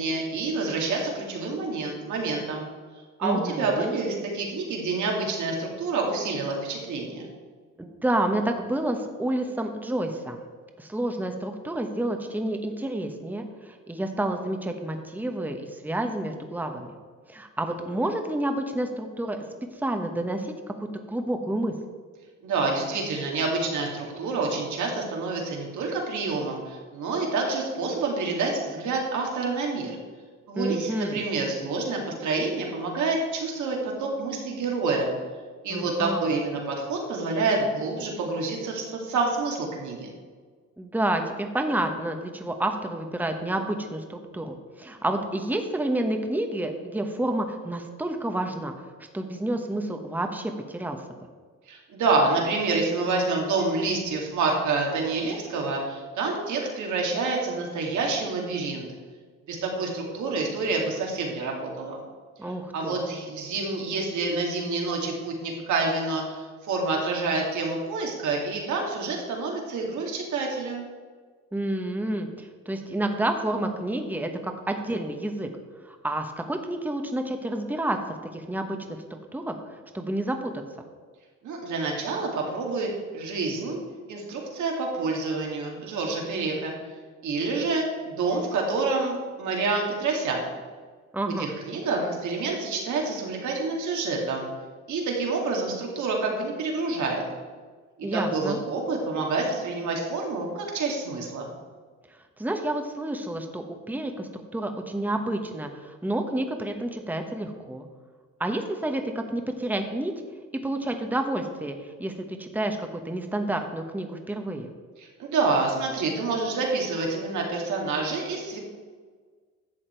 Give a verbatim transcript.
и возвращаться к ключевым момент моментам. А у тебя Мгм. были ли такие книги, где необычная структура усилила впечатление? Да, у меня так было с Улисом Джойса. Сложная структура сделала чтение интереснее, и я стала замечать мотивы и связи между главами. А вот может ли необычная структура специально доносить какую-то глубокую мысль? Да, действительно, необычная структура очень часто становится не только приемом, но и также способом передать взгляд автора на мир. В Улисе, Угу. например, сложное построение помогает чувствовать поток мыслей героя. И вот такой Ага. именно подход позволяет глубже погрузиться в с- сам смысл книги. Да, теперь понятно, для чего авторы выбирают необычную структуру. А вот есть современные книги, где форма настолько важна, что без нее смысл вообще потерялся бы. Да, например, если мы возьмем «Дом листьев» Марка Даниилевского, там текст превращается в настоящий лабиринт. Без такой структуры история бы совсем не работала. Ух А ты. вот в зим если на «Зимней ночи» путник Кальвино форма отражает тему поиска, и там сюжет становится игрой с читателем. М. То есть иногда форма книги — это как отдельный язык. А с какой книги лучше начать разбираться в таких необычных структурах, чтобы не запутаться? Ну, для начала попробуй «Жизнь. Инструкция по пользованию» Жоржа Перека или же «Дом, в котором Мариам Петросян». В этих Ага. книгах эксперимент сочетается с увлекательным сюжетом, и таким образом структура как бы не перегружает. И такой вот Ясно. опыт помогает воспринимать форму как часть смысла. Ты знаешь, я вот слышала, что у Перика структура очень необычная, но книга при этом читается легко. А есть ли советы, как не потерять нить и получать удовольствие, если ты читаешь какую-то нестандартную книгу впервые? Да, смотри, ты можешь записывать имена персонажей и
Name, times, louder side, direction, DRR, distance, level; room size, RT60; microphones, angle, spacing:
voice 1, 0.0-2.7 3.2-7.3 22.4-30.0 30.5-35.1 35.6-40.1 51.7-58.9 59.5-62.0 62.7-70.8 81.4-83.8 84.1-86.7 87.2-90.5 91.4-94.5 94.9-97.2 98.0-101.5 115.0-118.6, right 3 dB, 75° right, 0 dB, 2.4 m, -28 dB
voice 2, 3.2-3.9 7.8-10.4 10.8-16.9 17.3-19.4 19.7-21.7 30.6-31.2 35.7-36.3 40.8-48.7 49.1-51.0 62.4-63.0 71.5-75.5 75.8-78.0 78.3-78.8 79.1-80.5 91.1-91.5 98.0-98.6 102.1-107.9 108.4-110.1 110.6-114.7, right 1 dB, 5° right, 5 dB, 1.0 m, -29 dB
11.0 x 7.2 x 4.6 m, 1.5 s
cardioid pair, 90°, 30 cm